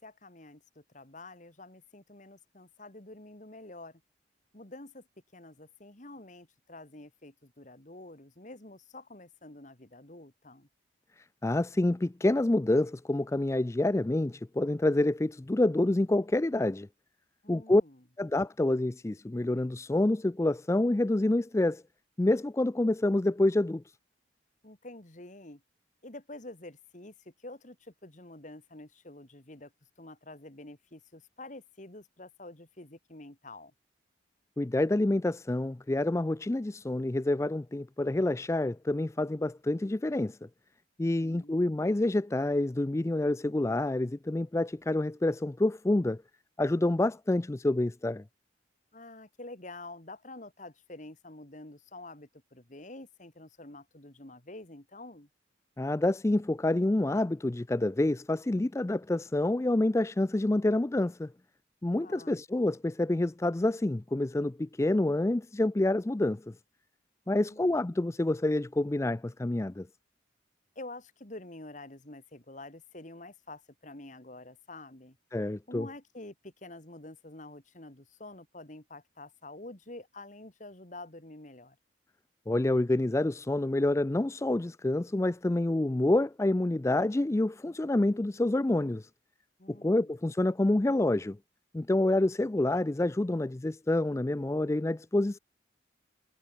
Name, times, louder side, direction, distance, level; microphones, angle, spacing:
voice 1, 0.0-4.0 4.5-5.1 5.3-10.7 17.4-18.0 24.6-25.6 26.0-29.7 30.0-33.7 41.0-41.6 48.9-55.3 62.0-62.4 67.3-67.8 70.8-75.2 75.7-81.8 89.6-90.1, left 2 dB, 40° left, 2.2 m, -48 dB
voice 2, 11.2-16.9 17.5-17.8 18.2-21.8 22.2-23.8 34.6-40.4 41.0-46.2 46.6-48.2 55.8-61.3 61.8-66.5 67.3-69.9 75.3-75.9 82.5-89.1 89.7-91.4 91.7-95.4, left 1 dB, 15° left, 0.4 m, -27 dB
head